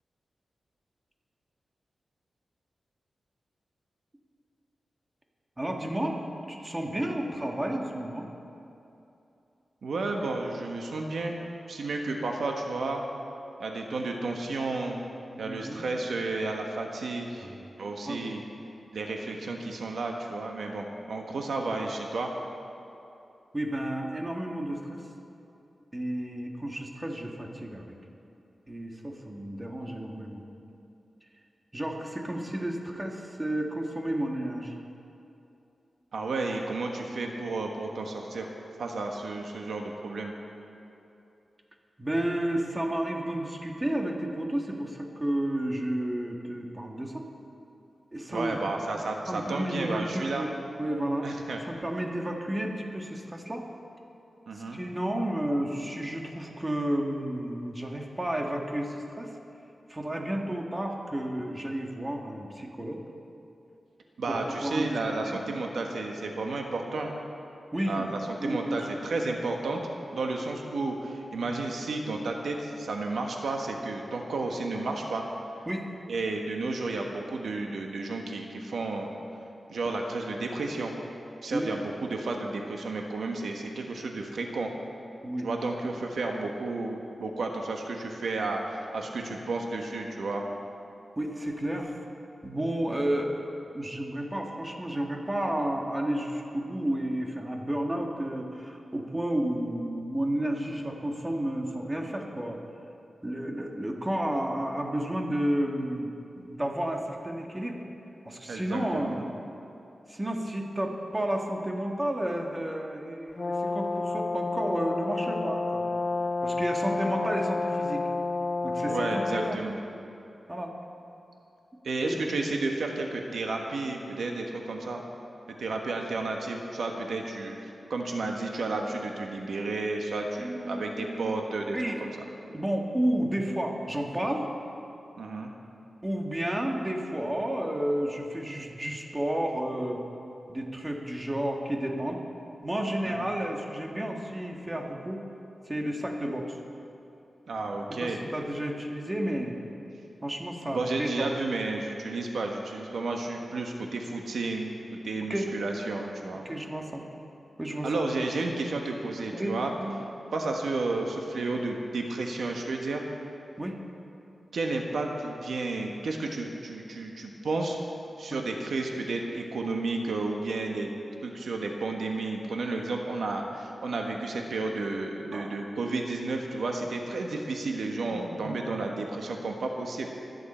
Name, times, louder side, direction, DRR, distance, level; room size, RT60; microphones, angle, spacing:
voice 1, 5.6-6.2 6.5-8.3 15.3-15.9 17.4-17.6 18.1-18.3 23.5-25.0 25.9-27.9 28.7-30.4 31.7-34.8 42.0-47.3 48.1-48.6 49.3-50.5 50.8-51.3 51.7-53.6 54.5-59.3 59.9-63.0 64.3-64.9 65.2-65.4 67.7-68.1 68.4-69.0 71.3-71.6 75.7-75.9 81.5-81.7 85.2-85.5 91.2-92.0 92.4-102.6 103.2-106.1 106.4-107.8 108.3-109.2 110.1-115.8 116.4-118.1 118.6-119.6 120.5-120.7 122.0-122.2 130.4-131.4 131.7-132.1 132.5-134.5 136.0-140.0 140.5-142.2 142.6-145.2 145.7-146.6 148.0-149.6 150.2-151.3 155.3-155.5 156.5-157.0 157.6-157.9 159.3-160.0 163.6-163.8 168.3-168.4 175.3-175.6 178.1-178.7, right 1 dB, 20° right, 1 dB, 1.8 m, -31 dB
voice 2, 9.8-11.4 11.7-13.0 13.6-15.0 15.4-17.5 17.8-18.4 18.9-22.3 36.1-38.5 38.8-40.3 48.3-50.4 51.2-51.6 54.5-54.8 64.2-67.1 67.9-75.2 76.1-79.1 79.7-80.9 81.4-84.7 85.4-90.4 108.5-109.2 118.9-119.8 121.8-125.0 125.6-127.6 127.9-132.1 135.2-135.5 143.0-143.1 147.5-148.2 150.7-156.5 157.8-159.7 160.3-163.0 164.5-167.8 168.2-170.9 171.2-180.1, right 3 dB, 85° right, 2 dB, 1.3 m, -32 dB
Brass instrument, 113.4-119.6, left 3 dB, 40° left, 0.3 m, -30 dB
24.5 x 9.6 x 4.4 m, 2.8 s
wide cardioid pair, 90°, 0 cm